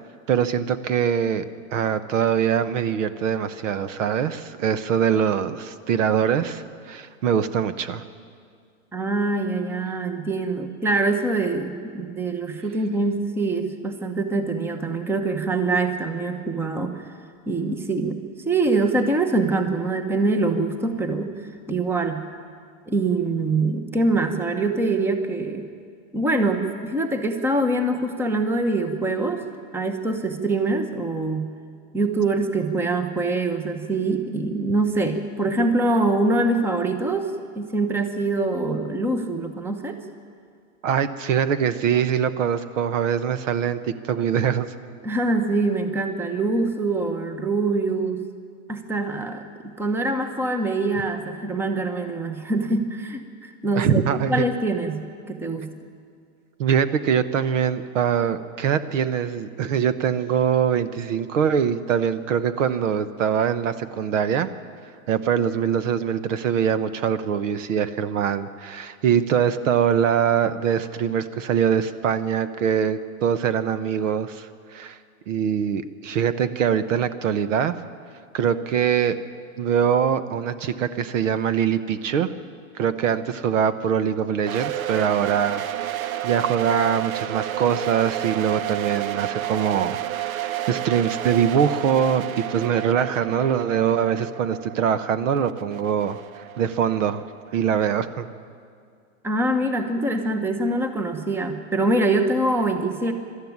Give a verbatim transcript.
pero siento que ah, todavía me divierte demasiado, ¿sabes? Eso de los tiradores me gusta mucho. Ah, ya, ya, entiendo. Claro, eso de, de los shooting games sí es bastante entretenido. También creo que Half-Life también he jugado. Y, y sí, sí, o sea, tiene su encanto, ¿no? Depende de los gustos, pero igual. ¿Y qué más? A ver, yo te diría que, bueno, fíjate que he estado viendo justo hablando de videojuegos a estos streamers o youtubers que juegan juegos así, y no sé, por ejemplo, uno de mis favoritos siempre ha sido Luzu, ¿lo conoces? Ay, fíjate que sí, sí lo conozco. A veces me salen en TikTok videos. Ah, sí, me encanta Luzu o el Rubius. Hasta cuando era más joven veía hasta Germán Carmen, imagínate. No sé, ¿tú Ay, cuáles tienes que te gusten? fíjate que yo también, ah, ¿qué edad tienes? Yo tengo veinticinco y también creo que cuando estaba en la secundaria, allá para el dos mil doce-dos mil trece, veía mucho al Rubius y a Germán y toda esta ola de streamers que salió de España, que todos eran amigos. Y fíjate que ahorita en la actualidad creo que veo a una chica que se llama Lily Pichu. Creo que antes jugaba puro League of Legends, pero ahora ya juega muchas más cosas y luego también hace como streams de dibujo y pues me relaja, ¿no? Lo veo a veces cuando estoy trabajando, lo pongo de fondo y la veo. Ah, mira, qué interesante, esa no la conocía. Pero mira, yo tengo veintisiete.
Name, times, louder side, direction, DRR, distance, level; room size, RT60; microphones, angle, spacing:
voice 1, 0.3-1.4 1.7-8.0 40.8-44.7 53.7-54.4 56.6-64.5 65.1-75.0 75.3-77.7 78.3-79.2 79.6-82.3 82.7-97.2 97.5-98.3, right 8 dB, 60° right, 12 dB, 1.1 m, -23 dB
voice 2, 8.9-17.1 17.5-21.3 21.7-22.3 22.9-25.7 26.1-31.5 31.9-40.0 45.0-48.2 48.7-54.0 54.3-55.7 99.2-103.1, right 2 dB, 5° right, 7 dB, 1.0 m, -24 dB
sound 1, 84.5-97.3, right 13 dB, 75° right, 0.9 m, -31 dB
21.0 x 13.0 x 9.5 m, 2.2 s
hypercardioid pair, 140°, 42 cm